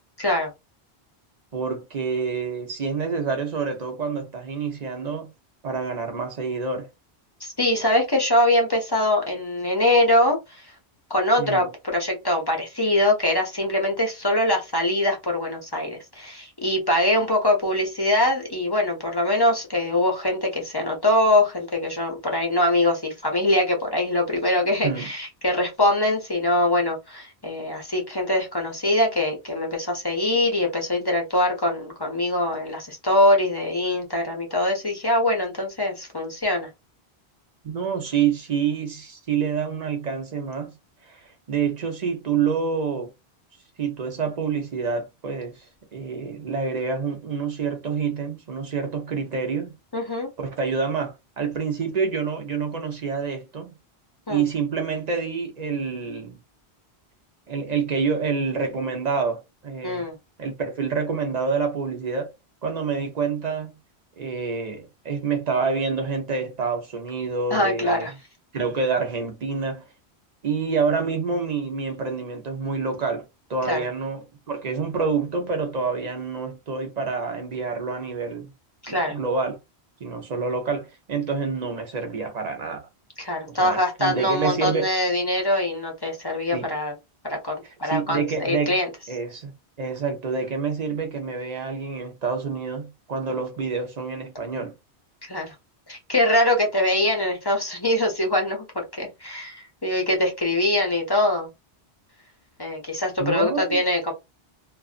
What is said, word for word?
claro, porque sí es necesario, sobre todo cuando estás iniciando, para ganar más seguidores. sí, sabes que yo había empezado en enero con otro Ujú. proyecto parecido, que era simplemente solo las salidas por Buenos Aires. Y pagué un poco de publicidad y bueno, por lo menos eh, hubo gente que se anotó, gente que yo por ahí, no amigos y familia, que por ahí es lo primero que, Mm. que responden, sino bueno, eh, así gente desconocida que, que me empezó a seguir y empezó a interactuar con, conmigo en las stories de Instagram y todo eso. Y dije, ah, bueno, entonces funciona. No, sí, sí, sí le da un alcance más. De hecho, si tú lo, si tú esa publicidad, pues eh, le agregas un- unos ciertos ítems, unos ciertos criterios, Ujú, pues te ayuda más. Al principio yo no, yo no conocía de esto y mm, simplemente di el, el, el que yo, el recomendado, eh, mm, el perfil recomendado de la publicidad. Cuando me di cuenta, eh, es- me estaba viendo gente de Estados Unidos, ah, claro. de, creo que de Argentina, y ahora mismo mi, mi emprendimiento es muy local. Todavía Claro, no, porque es un producto, pero todavía no estoy para enviarlo a nivel claro, global, sino solo local. Entonces no me servía para nada. claro. O Estabas sea, ¿de gastando qué un me montón sirve? de dinero y no te servía Sí. para, para, con- para Sí, de que, conseguir de, clientes. es, exacto, ¿de qué me sirve que me vea alguien en Estados Unidos cuando los videos son en español? Claro. Qué raro que te veían en Estados Unidos igual, ¿no? Porque digo, y que te escribían y todo. Eh, quizás tu producto No, tiene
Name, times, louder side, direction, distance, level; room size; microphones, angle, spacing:
voice 1, 0.2-0.5 7.4-10.7 11.1-36.7 49.9-50.3 54.3-54.4 59.8-60.1 67.5-68.1 73.7-73.8 78.8-79.2 83.2-86.9 87.3-88.9 95.2-95.5 95.9-101.5 102.6-104.1, left 1 dB, 25° left, 0.7 m, -23 dB
voice 2, 1.5-5.3 5.6-6.9 11.4-11.7 24.8-25.1 37.6-40.7 41.0-41.2 41.5-43.1 43.8-45.6 45.9-49.7 50.4-53.7 54.3-56.4 57.5-60.1 60.4-62.3 62.6-63.7 64.2-68.1 68.5-69.8 70.4-78.5 78.9-79.6 80.0-82.8 83.5-84.9 86.4-86.7 87.8-88.8 89.1-89.5 89.8-94.7 103.2-103.8, right 5 dB, 45° right, 0.8 m, -27 dB
2.5 x 2.4 x 2.4 m
omnidirectional pair, 1.1 m